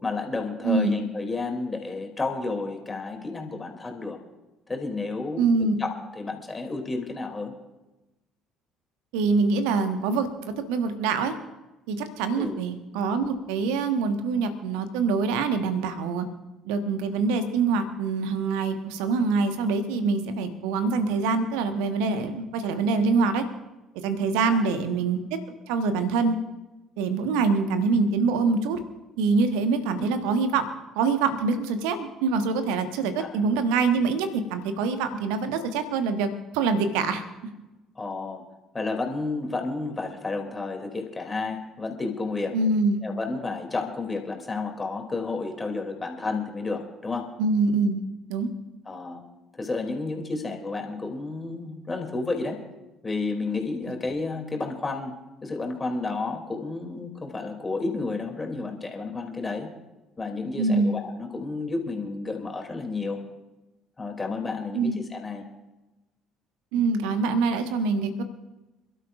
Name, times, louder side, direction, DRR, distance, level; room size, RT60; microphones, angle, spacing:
voice 1, 0.0-4.2 4.7-5.5 5.8-7.5 12.4-12.6 24.5-24.8 33.2-33.3 38.0-38.5 38.7-42.6 43.0-47.3 48.9-49.3 49.6-52.6 53.0-55.2 55.4-59.7 60.2-63.2 64.0-65.4, left 3 dB, 20° left, 3 dB, 2.8 m, -31 dB
voice 2, 0.6-1.0 5.4-5.7 9.1-11.3 11.9-16.3 16.6-23.5 24.0-25.2 25.7-26.3 27.0-28.8 29.2-30.6 30.9-37.2 42.5-43.0 47.4-48.0 48.3-48.5 60.6-60.9 64.7-65.0 66.7-68.2, right 4 dB, 65° right, 9 dB, 1.3 m, -25 dB
28.0 x 12.5 x 2.5 m, 1.0 s
figure-of-eight pair, 55°, 0 cm